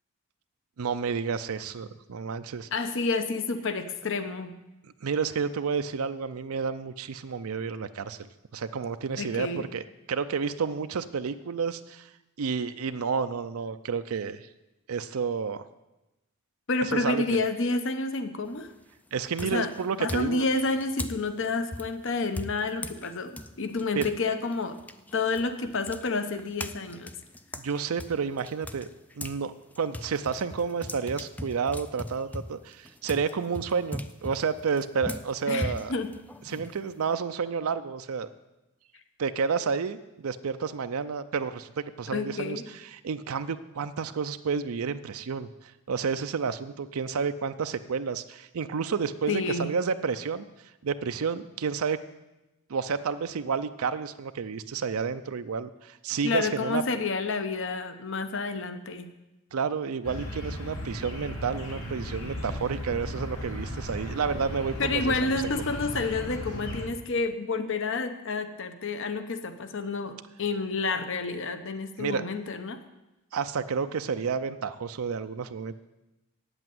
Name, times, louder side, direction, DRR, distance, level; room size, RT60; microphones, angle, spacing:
voice 1, 0.8-2.7 5.0-9.8 10.1-12.1 12.4-14.5 14.9-15.7 16.8-17.2 19.1-20.4 24.0-24.1 27.6-28.9 29.2-35.9 36.5-38.3 39.2-50.5 50.8-52.0 52.7-56.8 59.5-65.4 72.0-72.3 73.3-75.7, right 5 dB, 80° right, 10 dB, 0.5 m, -30 dB
voice 2, 2.7-4.6 9.2-9.7 16.7-18.7 19.4-19.7 20.0-24.8 25.1-27.1 35.5-36.1 42.1-42.6 49.3-49.7 56.2-59.1 64.8-72.8, left 3 dB, 60° left, 9 dB, 0.8 m, -29 dB
Footsteps barefoot on wet tile, 18.4-18.8 19.3-24.2 24.5-29.4 29.7-37.1, left 1 dB, 5° left, 0.3 m, -39 dB
Arboretum Park Bench, 60.0-66.8, equal, 75° left, 2.6 m, -36 dB
8.6 x 8.0 x 9.2 m, 0.99 s
head